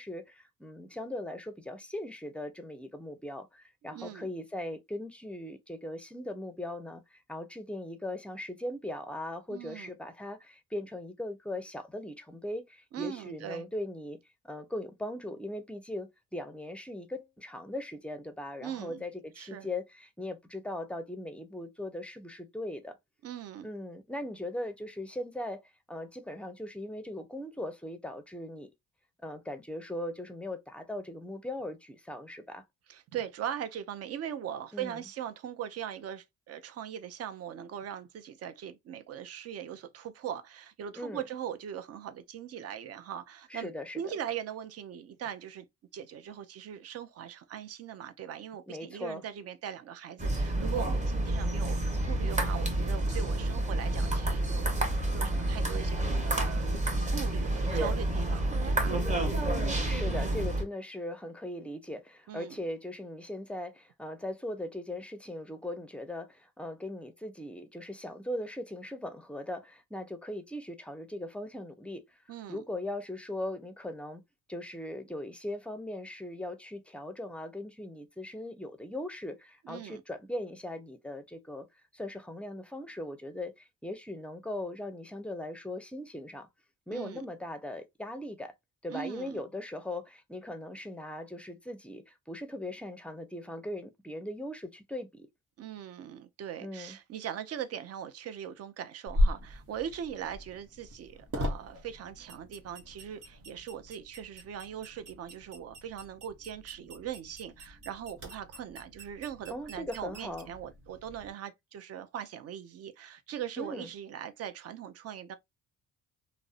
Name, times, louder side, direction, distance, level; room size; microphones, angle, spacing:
voice 1, 0.0-14.2 14.4-23.0 23.6-25.6 25.9-28.7 29.2-32.6 34.7-35.0 41.0-41.2 43.5-44.1 48.7-49.2 59.4-72.2 72.5-74.2 74.5-81.7 81.9-86.5 86.9-88.5 88.8-95.3 96.6-97.0 109.5-110.5 113.6-113.9, left 1 dB, 5° left, 0.4 m, -39 dB
voice 2, 3.8-4.3 9.5-9.9 12.9-13.6 18.6-19.0 19.4-19.7 23.2-23.7 32.9-45.7 45.9-56.8 57.1-58.9 60.1-60.5 62.3-62.6 72.3-72.6 79.6-80.0 86.9-87.2 88.9-89.4 95.6-115.4, right 9 dB, 55° right, 0.5 m, -40 dB
sound 1, 50.2-60.6, right 1 dB, 25° right, 0.8 m, -29 dB
sound 2, 99.1-111.3, left 1 dB, 85° right, 0.9 m, -37 dB
2.5 x 2.0 x 2.4 m
cardioid pair, 90°, 30 cm